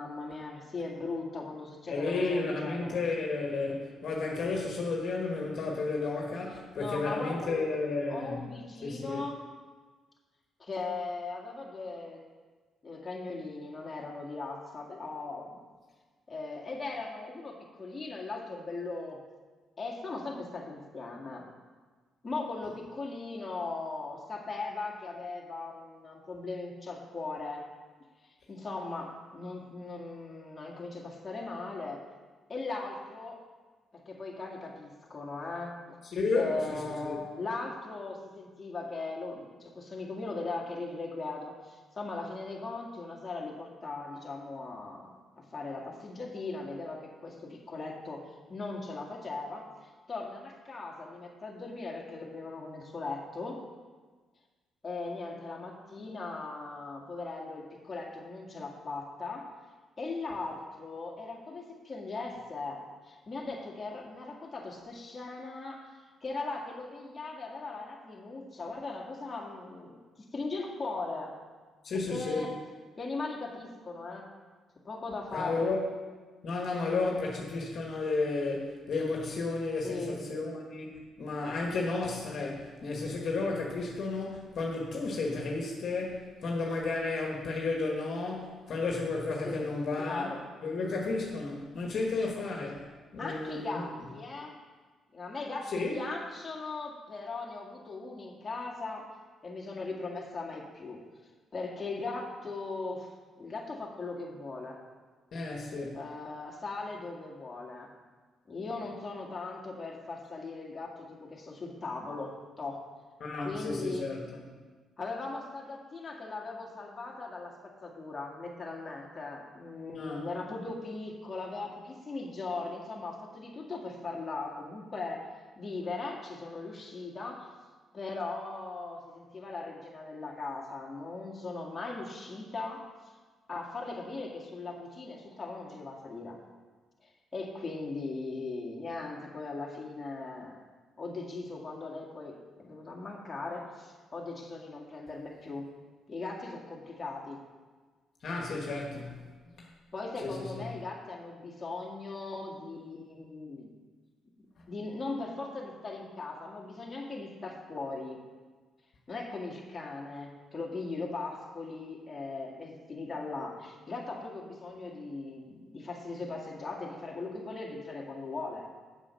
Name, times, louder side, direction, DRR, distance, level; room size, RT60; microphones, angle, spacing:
voice 1, 0.0-3.0 6.5-7.5 8.1-9.4 10.6-12.2 12.8-15.5 16.3-19.2 19.8-21.5 22.2-27.7 28.5-32.0 32.5-33.4 34.1-36.0 36.4-49.7 50.1-53.6 54.8-59.5 60.0-70.0 70.3-71.3 72.1-72.5 73.0-74.3 74.8-75.7 79.8-80.2 89.4-89.7 90.0-90.4 92.2-92.3 93.2-94.6 95.1-99.0 99.4-101.0 101.5-103.1 103.4-104.8 105.9-107.9 108.5-112.8 113.4-114.1 115.0-117.5 117.8-125.3 125.6-127.5 127.9-132.8 133.5-136.4 137.0-140.6 141.0-145.7 146.1-147.4 149.9-153.7 154.7-158.2 159.1-168.7, left 3 dB, 30° left, -2 dB, 2.0 m, -39 dB
voice 2, 1.9-8.4 8.8-9.3 36.1-37.2 71.8-72.4 75.3-75.8 76.4-90.3 90.6-92.8 93.1-93.9 95.7-96.0 105.3-106.0 113.2-114.4 119.9-120.2 148.2-149.2 149.6-149.7 150.2-150.6, left 3 dB, 55° left, -1 dB, 1.5 m, -32 dB
7.6 x 7.3 x 5.8 m, 1.4 s
cardioid pair, 90°, 0 cm